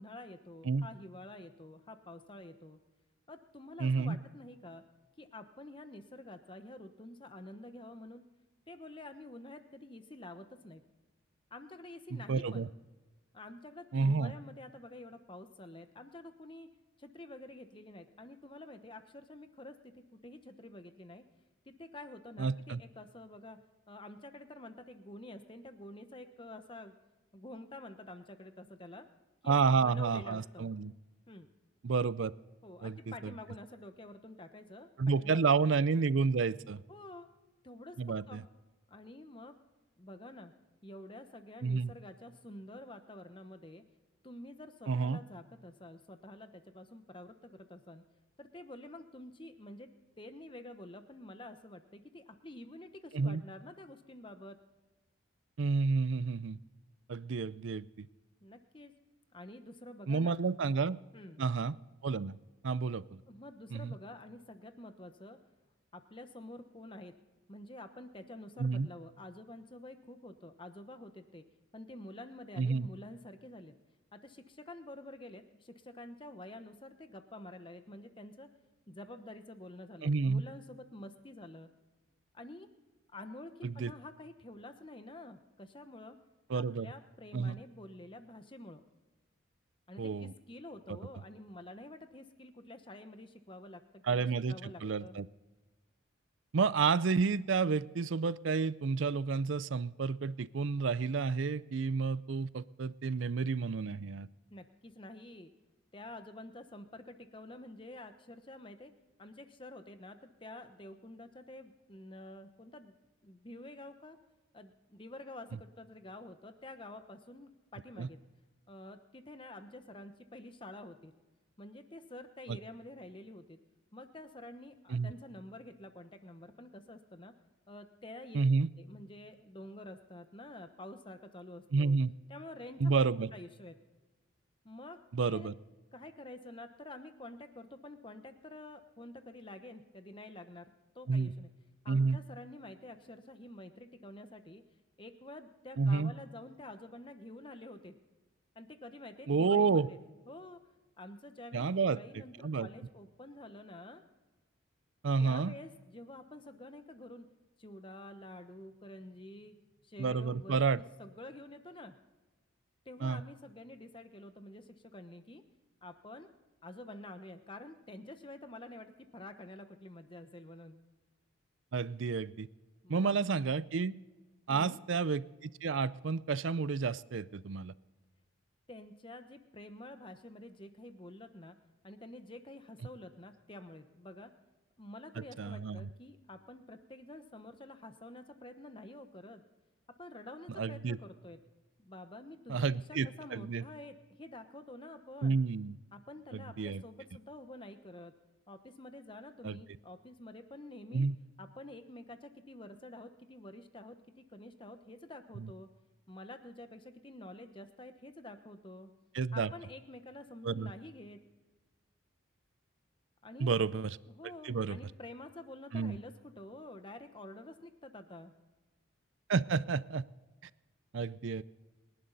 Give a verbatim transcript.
उन्हाळा येतो, हं. हा हिवाळा येतो, हा पावसाळा येतो. अ, तुम्हाला हं, असं हं. वाटत नाही का, की आपण ह्या निसर्गाचा, ह्या ऋतूंचा आनंद घ्यावा म्हणून? ते बोलले, "आम्ही उन्हाळ्यात कधी एसी लावतच नाहीत." आमच्याकडे एसी नाही पण. बरोबर. आमच्याकडं हं, हं. हिवाळ्यामध्ये आता बघा एवढा पाऊस चाललाय. आमच्याकडं कुणी छत्री वगैरे घेतलेली नाहीत आणि तुम्हाला माहिती आहे अक्षरशः मी खरंच तिथे कुठेही छत्री बघितली नाही. तिथे काय होतं ना, की ते अच्छा. एक असं बघा अ, आमच्याकडे तर म्हणतात एक गोणी असते आणि त्या गोणीचा एक अ, असा घोंगटा म्हणतात आमच्याकडे तसं त्याला, की हां, असं हां, हां, बनवलेलं हां. असतं. समजलं. हं. बरोबर. हो आणि ते अगदीच, अगदीच. पाठीमागून असं डोक्यावरतून टाकायचं, डोक्यात पाठीमागून लावून आणि निघून जायचं. हो, तेवढंच क्या बात फक्त. है! आणि मग बघा ना, एवढ्या सगळ्या हं, हं. निसर्गाच्या सुंदर वातावरणामध्ये तुम्ही जर हं, हं. स्वतःला झाकत असाल, स्वतःला त्याच्यापासून परावृत्त करत असाल, तर ते बोलले मग तुमची म्हणजे त्यांनी वेगळं बोललं, पण मला असं वाटतं, की ती आपली इम्युनिटी कशी हं, हं. वाढणार ना त्या गोष्टींबाबत? हं, हं, हं, हं, हं. अगदी, अगदी, अगदी. नक्कीच. आणि दुसरं बघा मग ना मला सांगा हं. हां, हां. बोला ना. हां, बोला, बोला. मग हं, दुसरं हं. बघा आणि सगळ्यात महत्त्वाचं, आपल्यासमोर कोण आहेत, म्हणजे आपण त्याच्यानुसार हं, हं. बदलावं. आजोबांचं वय खूप होतं, आजोबा होते ते, पण ते मुलांमध्ये हं, आले, हं. मुलांसारखे झालेत. आता शिक्षकांबरोबर गेलेत, शिक्षकांच्या वयानुसार ते गप्पा मारायला लागलेत, म्हणजे त्यांचं जबाबदारीचं बोलणं झालं, हं, हं. मुलांसोबत मस्ती झालं आणि अगदीच. अनोळखीपणा हा काही ठेवलाच नाही ना. कशामुळं? बरोबर. आपल्या हं, हं. प्रेमाने बोललेल्या भाषेमुळं. आणि ते ती हो. स्किल होतं हो बरोबर. आणि मला नाही वाटत हे स्किल कुठल्या शाळेमध्ये शिकवावं लागतं किंवा शाळेमध्ये शिकावं शिकवल्या लागतं. जातात. मग आजही त्या व्यक्तीसोबत काही तुमच्या लोकांचा संपर्क टिकून राहिला आहे, की मग तो फक्त ते मेमरी म्हणून आहे आज? नक्कीच नाही. त्या आजोबांचा संपर्क टिकवणं म्हणजे अक्षरशः माहिती आहे, आमचे एक सर होते ना, तर त्या देवकुंडाचं ते न कोणता भिवे गाव का अ, दिवरगाव असं हं. कुठलंतरी गाव होतं. त्या गावापासून अच्छा. पाठीमागे अ, तिथे ना आमच्या सरांची पहिली शाळा होती. म्हणजे ते सर त्या अच्छा. एरियामध्ये राहिलेले होते. मग त्या सरांनी अ, हं, हं. त्यांचा नंबर घेतला, कॉन्टॅक्ट नंबर. पण कसं असतं ना, अ, त्या हं, हं. एरियामध्ये म्हणजे डोंगर असतात ना, पाऊस सारखा चालू हं, असतो. हं. त्यामुळे रेंजचा खूप बरोबर. मोठा इश्यू आहे. मग ते बरोबर. काय करायचं ना, तर आम्ही कॉन्टॅक्ट करतो, पण कॉन्टॅक्ट तर अ, फोन तर कधी लागेल, कधी नाही लागणार, तो काही हं. इश्यू नाही. हं, हं. आमच्या सरांनी माहिती आहे अक्षरशः ही मैत्री टिकवण्यासाठी एक वेळ त्या हं, हं. गावाला जाऊन त्या आजोबांना घेऊन आले होते आणि ते कधी माहिती आहे ओह! दिवाळीमध्ये. हो, आमचं ज्यावेळेस क्या बात है! दिवाळीनंतर क्या बात है! कॉलेज ओपन झालं ना हां, हां. त्यावेळेस जेव्हा आपण सगळं नाही का घरून चिवडा, लाडू, करंजी, शेव, बरोबर. बर्फी फराळ. सगळं घेऊन येतो ना, तेव्हा हां. आम्ही सगळ्यांनी डिसाईड केलं होतं म्हणजे शिक्षकांनी, की आपण आजोबांना आणूया. कारण त्यांच्याशिवाय तर मला नाही वाटत, की फराळ खाण्याला कुठली मज्जा असेल म्हणून. अगदी, अगदी. मग मग मला सांगा, की आज हं. त्या व्यक्तीची आठवण कशामुळे जास्त येते तुम्हाला? त्यांच्या जे प्रेमळ भाषेमध्ये जे काही बोललात ना आणि त्यांनी जे काही हं. हसवलत ना त्यामुळे. बघा, मला तरी अच्छा. असं वाटतं, हां. की आपण प्रत्येकजण समोरच्याला हसवण्याचा प्रयत्न नाही हो करत. आपण रडवण्याचा प्रयत्न अगदीच. करतोय. "बाबा, मी तुझ्यापेक्षा अगदीच, कसा अगदीच. मोठा आहे," हे दाखवतो ना आपण. हं. आपण त्याला अगदी, आपल्यासोबत अगदी. सुद्धा उभं नाही करत. ऑफिसमध्ये जा ना तुम्ही. अगदी. ऑफिसमध्ये पण नेहमी हं. आपण एकमेकाच्या किती वरचढ आहोत, किती वरिष्ठ आहोत, किती कनिष्ठ आहोत हेच हं. दाखवतो. मला तुझ्यापेक्षा किती नॉलेज जास्त आहेत हेच दाखवतो. हेच आपण दाखवतो. एकमेकाला समजून बरोबर. नाही घेत आणि बरोबर. हो अगदी आणि बरोबर. प्रेमाचं बोलणं तर हं. राहिलंच कुठं हो. डायरेक्ट ऑर्डरच निघतात आता. अगदी, अगदी.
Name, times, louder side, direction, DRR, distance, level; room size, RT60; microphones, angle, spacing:
voice 1, 0.0-2.8 3.3-4.8 5.2-8.2 8.7-10.8 11.5-12.7 13.3-16.7 17.0-21.2 21.8-23.6 23.9-26.9 27.3-29.1 29.4-30.7 31.3-31.5 32.6-35.7 36.9-37.3 37.6-38.0 38.3-38.5 38.9-39.6 40.0-40.5 40.8-43.8 44.2-48.0 48.4-49.9 50.2-54.6 58.4-58.9 59.3-60.4 61.1-61.4 63.3-65.4 65.9-67.1 67.5-71.5 71.7-73.8 74.1-78.5 78.9-81.7 82.3-82.7 83.1-86.2 86.5-88.8 89.9-95.2 104.5-105.5 105.9-108.9 109.2-112.9 113.2-114.2 114.5-118.2 118.7-121.1 121.6-123.6 123.9-127.3 127.7-128.4 128.8-132.0 132.3-132.8 133.1-133.8 134.6-135.0 135.3-135.5 135.9-141.5 141.8-144.6 145.0-147.9 148.5-150.0 150.3-150.6 151.0-154.0 155.2-157.3 157.6-159.5 159.8-162.0 162.8-165.4 165.8-166.3 166.6-170.8 172.8-173.1 174.5-174.8 178.7-181.6 181.8-184.3 184.8-189.4 190.0-191.4 191.8-195.4 195.9-198.1 198.5-201.1 201.4-205.7 206.1-208.9 209.3-211.2 213.2-213.5 214.1-218.3, left 1 dB, 25° left, 9 dB, 1.0 m, -49 dB
voice 2, 3.8-4.2 12.1-12.7 13.9-14.3 22.4-22.8 29.5-30.9 31.8-32.3 32.8-33.0 33.2-33.3 35.0-36.8 38.0-38.4 41.6-41.9 44.9-45.2 53.1-53.4 55.6-56.6 57.1-58.1 60.1-61.0 61.4-61.8 62.0-62.4 62.6-63.2 63.7-63.9 68.6-68.9 72.6-72.9 80.0-80.4 83.6-83.9 86.5-86.9 87.3-87.6 90.0-90.3 94.1-95.3 96.5-104.3 118.0-118.1 122.5-122.6 124.9-125.1 128.3-128.7 131.7-132.1 132.8-133.3 135.1-135.5 141.1-141.3 141.9-142.2 145.8-146.1 149.3-149.9 151.5-152.0 152.4-152.7 155.0-155.5 160.0-160.8 163.0-163.2 171.7-172.5 172.9-174.0 174.5-177.7 185.2-185.9 190.6-191.0 192.5-193.6 195.2-195.8 196.3-196.8 199.4-199.6 200.9-201.2 205.4-205.5 209.1-209.5 210.4-210.7 213.4-214.0 214.4-214.8 215.7-216.0 219.3-220.0 220.9-221.4, right 5 dB, 70° right, 18 dB, 0.5 m, -30 dB
29.0 x 11.5 x 4.0 m, 1.2 s
head